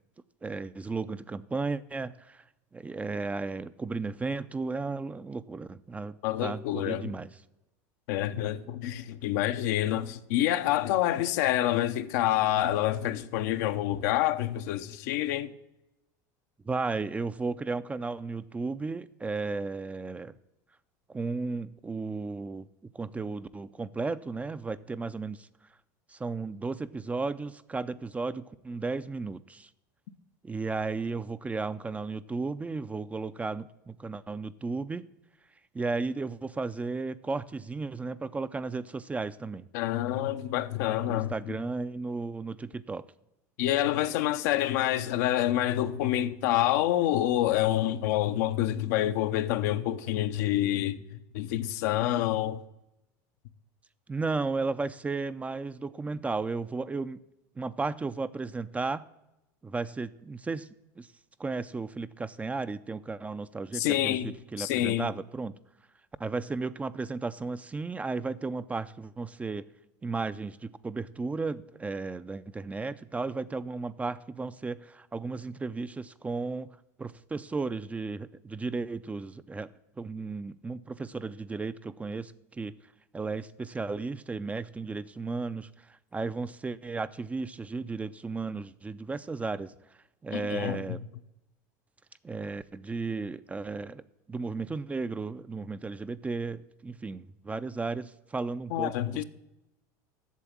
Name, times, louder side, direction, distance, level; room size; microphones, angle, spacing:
voice 1, 0.4-2.4 2.7-7.3 16.7-20.4 21.1-22.7 22.9-25.5 26.1-29.7 30.4-35.0 35.7-39.7 41.1-43.0 54.1-57.2 57.6-59.0 59.6-60.7 61.0-61.1 61.4-65.5 66.2-69.6 70.0-79.7 80.0-82.7 83.1-89.7 90.2-91.0 92.2-94.0 94.3-99.2, right 3 dB, 15° right, 0.4 m, -34 dB
voice 2, 6.2-7.1 8.1-15.5 39.7-41.5 43.6-51.0 51.3-52.6 63.7-65.1 90.3-91.0 98.7-99.2, left 13 dB, 75° left, 0.7 m, -27 dB
8.3 x 6.9 x 7.3 m
supercardioid pair, 105°, 9 cm